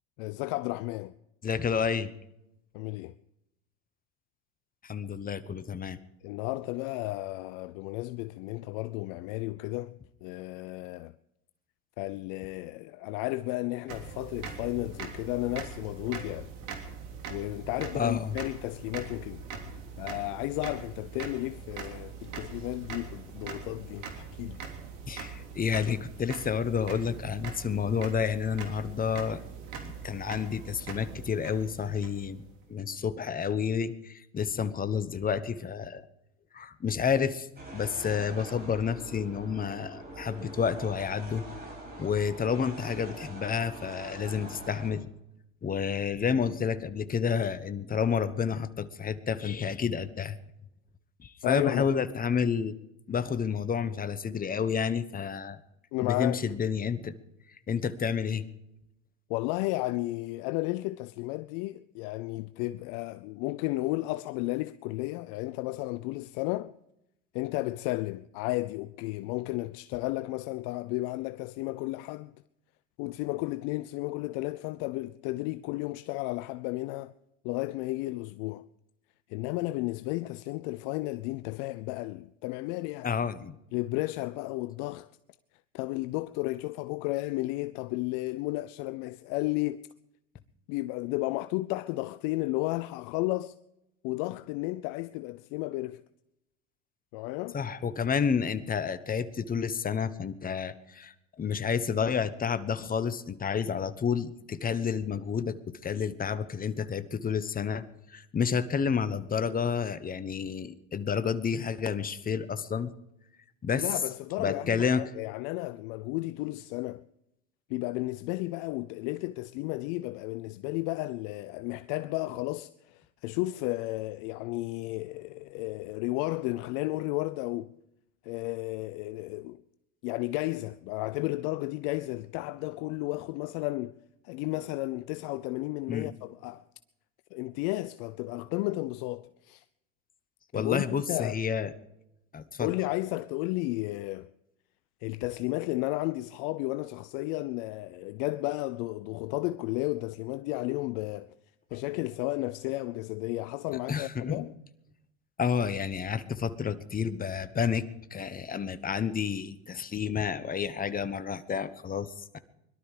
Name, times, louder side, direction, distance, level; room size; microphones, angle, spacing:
voice 1, 0.2-1.1 2.7-3.1 6.2-11.1 12.0-16.5 17.3-19.4 20.0-24.6 51.4-51.9 55.9-56.4 59.3-66.7 67.3-72.3 73.0-77.1 77.4-78.7 79.3-83.1 83.7-85.1 85.7-89.8 90.7-93.6 94.0-96.0 97.1-97.6 113.7-117.0 117.7-127.7 128.2-129.6 130.0-133.9 134.2-136.6 137.3-139.6 140.5-141.4 142.6-144.3 145.0-151.3 151.7-154.5, left 19 dB, 55° left, 0.5 m, -33 dB
voice 2, 1.4-2.1 4.8-6.0 17.9-18.4 25.1-29.4 29.8-32.4 32.7-36.1 36.5-37.5 37.7-41.5 42.0-45.1 45.6-50.4 51.2-52.8 53.1-55.6 56.0-57.2 57.7-58.5 83.0-83.6 97.5-107.8 108.1-112.9 113.6-114.0 114.4-115.1 135.9-136.1 140.5-141.7 142.3-142.7 153.9-154.5 155.4-162.4, left 7 dB, 20° left, 1.1 m, -30 dB
sound 1, 13.9-32.6, right 5 dB, 70° right, 3.3 m, -42 dB
sound 2, 37.6-44.9, right 1 dB, 25° right, 6.8 m, -43 dB
21.5 x 12.0 x 5.0 m
hypercardioid pair, 85°, 38 cm